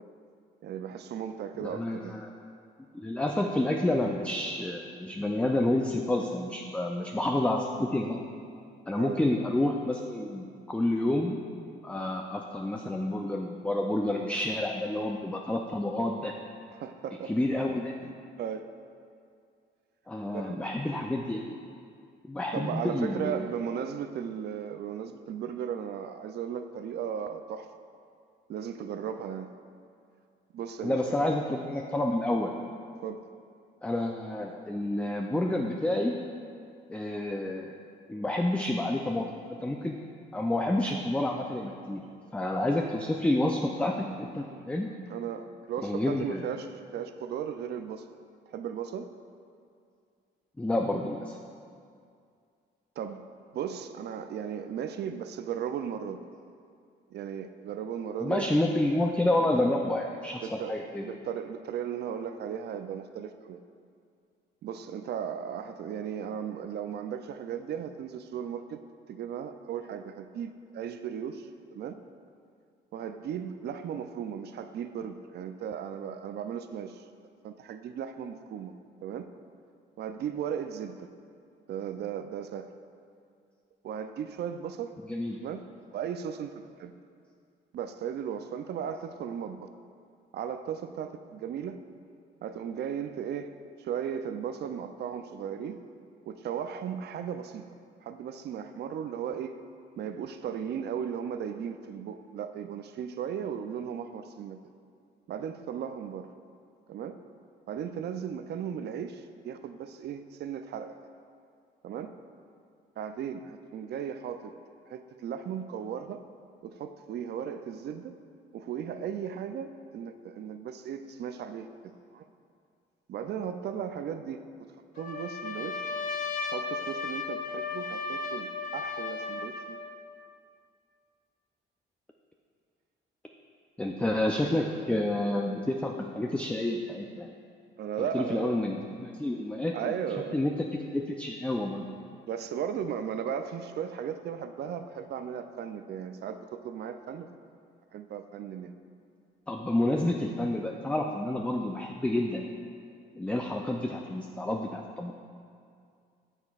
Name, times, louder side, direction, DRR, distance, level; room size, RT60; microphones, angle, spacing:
voice 1, 0.6-2.1 9.0-9.2 16.7-17.3 18.0-18.1 18.4-18.6 20.3-20.7 22.5-27.7 28.5-29.5 30.5-31.0 33.0-33.2 45.1-48.0 48.5-49.1 53.0-53.3 53.5-56.2 57.1-58.5 59.6-59.7 60.4-60.8 61.0-63.6 64.6-68.8 69.1-72.0 72.9-77.0 77.4-78.7 79.0-79.3 80.0-81.1 81.7-82.7 83.8-84.9 85.4-85.6 85.9-86.9 87.7-89.7 90.3-91.8 92.4-95.8 96.3-97.7 98.0-99.6 100.0-104.6 105.3-106.3 106.9-107.2 107.7-110.9 111.8-112.1 113.0-114.5 114.9-116.2 116.6-118.2 118.5-121.7 122.1-122.2 123.1-124.7 125.0-125.7 126.5-129.8 137.8-138.6 139.7-140.4 142.3-147.3 147.9-148.7, right 8 dB, 55° right, 9 dB, 0.4 m, -36 dB
voice 2, 1.6-2.3 2.9-8.2 8.9-11.4 11.8-16.3 17.3-17.9 20.1-21.6 22.2-23.4 30.8-32.5 33.8-36.1 36.9-37.7 38.1-40.0 40.3-42.0 42.3-44.9 45.8-46.4 50.6-51.3 58.2-61.1 85.1-85.4 133.8-137.3 138.1-139.9 140.3-140.5 140.9-141.8 149.5-152.5 153.1-155.1, left 1 dB, 5° left, 1 dB, 0.4 m, -29 dB
Trumpet, 125.0-129.8, left 4 dB, 45° left, 0.7 m, -35 dB
9.8 x 6.5 x 2.4 m, 2.3 s
cardioid pair, 90°, 20 cm